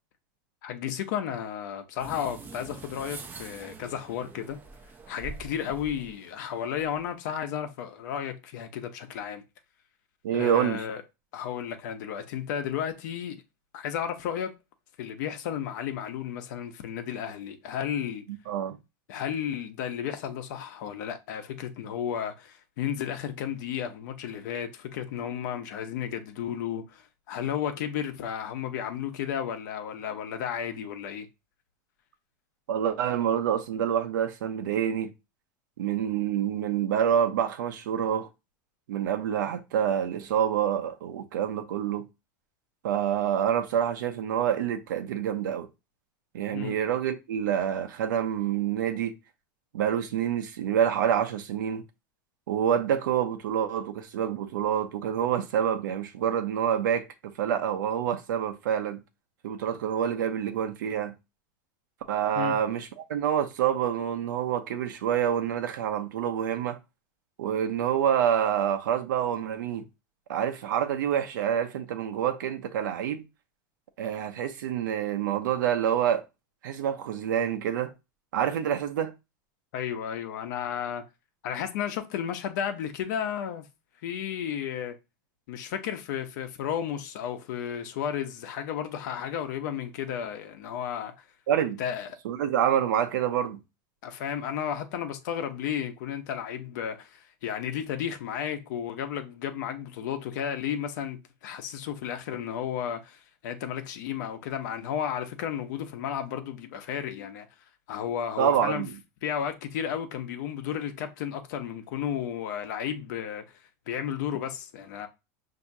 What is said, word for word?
حاج سيكو، انا بصراحه كنت عايز اخد رايك في كذا حوار كده. حاجات كتير قوي حواليا، وانا بصراحه عايز اعرف رايك فيها كده بشكل عام. ايه قول لي. أه هقول لك. انا دلوقتي انت دلوقتي عايز اعرف رايك في اللي بيحصل مع علي معلول مثلا في النادي الاهلي. هل اه هل ده اللي بيحصل ده صح ولا لا؟ فكره ان هو ينزل اخر كام دقيقه في الماتش اللي فات، فكره ان هم مش عايزين يجددوا له. هل هو كبر فهم بيعاملوه كده، ولا ولا ولا ده عادي ولا ايه؟ والله الموضوع ده اصلا ده لوحده اصلا مضايقني من من بقاله اربع خمس شهور اهو، من قبل حتى الاصابه والكلام ده كله. فانا بصراحه شايف ان هو قله تقدير جامده قوي. يعني راجل خدم نادي بقاله سنين، بقاله حوالي عشر سنين، ووداك هو بطولات وكسبك بطولات، وكان هو السبب. يعني مش مجرد ان هو باك، فلا هو هو السبب فعلا في بطولات، كان هو اللي جايب الاجوان فيها. امم فمش معنى ان هو اتصاب وان هو كبر شوية وان انا داخل على بطولة مهمة وان هو خلاص بقى هو مرميه. عارف الحركة دي وحشة، يعني عارف انت من جواك انت كلعيب. آه، هتحس ان الموضوع ده اللي هو تحس بقى بخذلان كده. عارف انت الاحساس ده؟ ايوه، ايوه. انا انا حاسس ان انا شفت المشهد ده قبل كده. في مش فاكر في في في راموس او في سواريز، حاجه برضو ح- حاجه قريبه من كده، يعني هو وارد. انت سواريز عملوا معاه كده برضه. فاهم. انا حتى انا بستغرب ليه يكون انت لعيب، يعني ليه تاريخ معاك وجاب لك جاب معاك بطولات وكده، ليه مثلا تحسسه في الاخر ان هو يعني انت مالكش قيمه او كده، مع ان هو على فكره ان وجوده في الملعب برضو بيبقى فارق يعني. هو هو فعلا طبعا. في اوقات كتير قوي كان بيقوم بدور الكابتن اكتر من كونه لعيب بيعمل دوره بس يعني.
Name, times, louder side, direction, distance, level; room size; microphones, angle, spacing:
voice 1, 0.6-4.6 5.1-9.4 10.3-11.0 11.3-13.4 13.7-14.5 15.0-18.2 19.1-31.3 46.5-46.7 62.3-62.5 79.7-81.0 81.4-83.7 84.0-85.0 85.5-91.1 91.8-92.1 94.0-107.5 107.9-108.8 109.2-113.5 113.9-115.1, left 9 dB, 70° left, 0.9 m, -33 dB
sound 1, 2.0-7.1, right 4 dB, 20° right, 0.5 m, -45 dB
voice 2, 10.2-10.8 18.3-18.8 32.7-35.1 35.8-38.3 38.9-42.1 42.8-45.7 46.3-49.1 49.7-51.8 52.5-59.0 59.4-61.1 62.1-66.8 67.4-69.8 70.3-73.2 74.0-76.2 76.6-77.9 78.3-79.1 91.5-91.8 92.2-93.6 108.4-108.9, right 9 dB, 90° right, 0.8 m, -27 dB
5.8 x 2.9 x 2.7 m
supercardioid pair, 135°, 10 cm